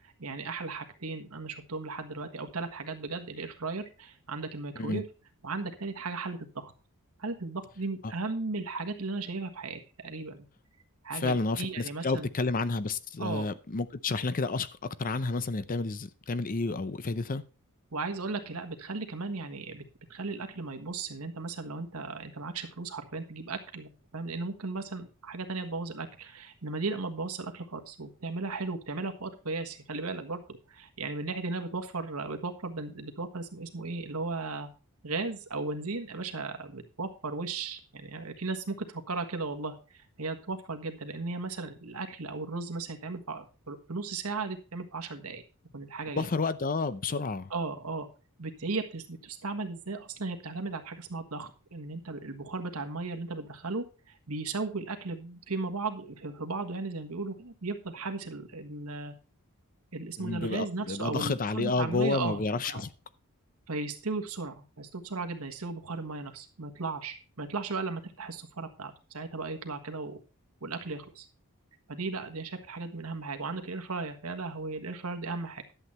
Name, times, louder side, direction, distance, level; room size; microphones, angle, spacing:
voice 1, 0.2-5.0 5.4-6.7 7.2-10.5 11.0-12.3 13.2-13.4 17.9-19.8 20.1-34.7 35.0-45.4 45.7-46.2 47.5-48.1 48.4-59.1 59.9-62.8 63.7-70.2 70.6-71.3 71.9-75.6, right 3 dB, 80° right, 1.5 m, -36 dB
voice 2, 11.1-17.4 46.2-47.5 60.2-62.9, left 3 dB, 40° left, 0.6 m, -30 dB
11.0 x 8.1 x 4.3 m
head